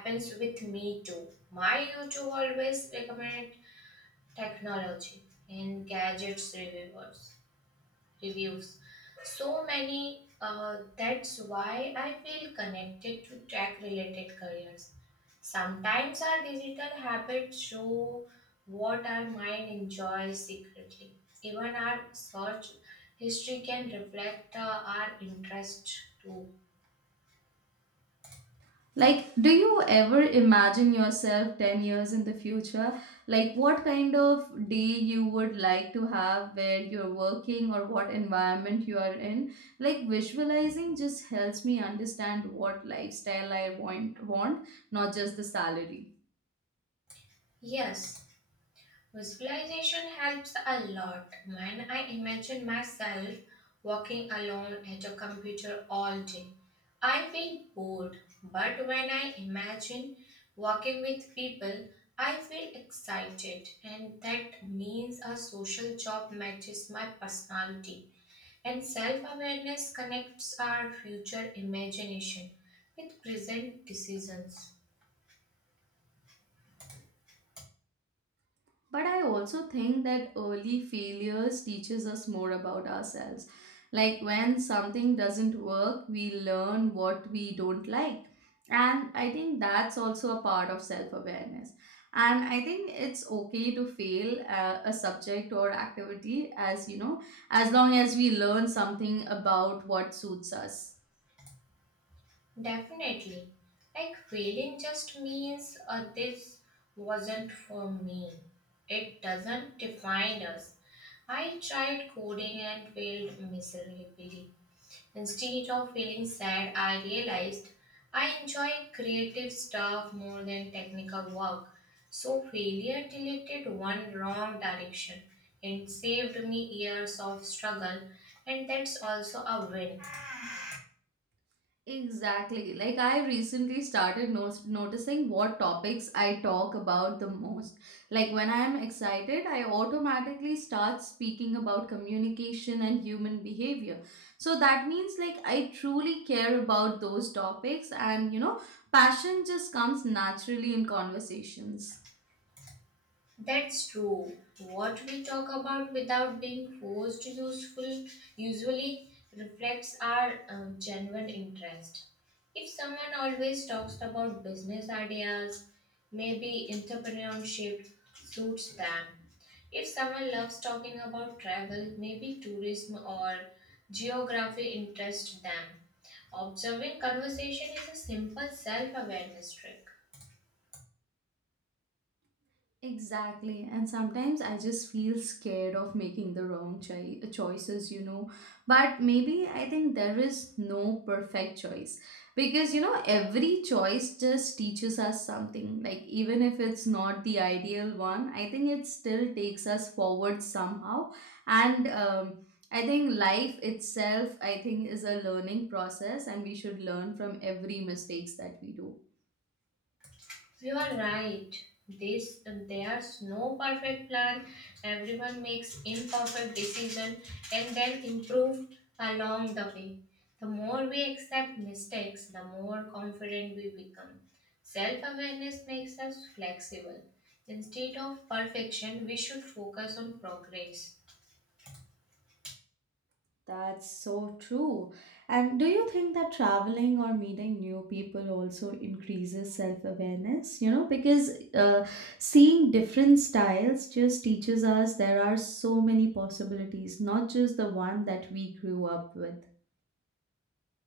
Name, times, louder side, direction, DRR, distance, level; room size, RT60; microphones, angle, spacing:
voice 1, 0.0-4.1 4.4-5.2 5.5-7.3 8.2-10.1 10.4-14.8 15.4-18.2 18.7-21.1 21.4-26.5 28.2-28.4 47.6-48.2 49.1-53.6 53.8-56.5 57.0-61.8 62.2-68.0 68.3-72.5 73.0-74.7 76.9-77.0 102.6-103.4 103.9-106.5 107.0-108.4 108.9-114.5 114.9-117.6 118.1-121.6 122.1-125.2 125.6-130.8 152.6-152.7 153.4-159.0 159.3-161.9 162.5-165.6 166.1-167.7 168.1-169.1 169.4-175.7 176.0-179.7 210.3-211.6 211.9-218.6 219.0-219.9 220.4-224.2 224.7-227.0 227.5-230.9 231.6-231.7, equal, 5° right, -2 dB, 1.3 m, -36 dB
voice 2, 29.0-46.1 78.9-88.2 88.7-100.8 131.9-151.9 182.8-202.3 202.7-208.9 233.5-249.3, right 3 dB, 55° right, 4 dB, 0.5 m, -29 dB
4.7 x 2.3 x 3.1 m, 0.44 s
head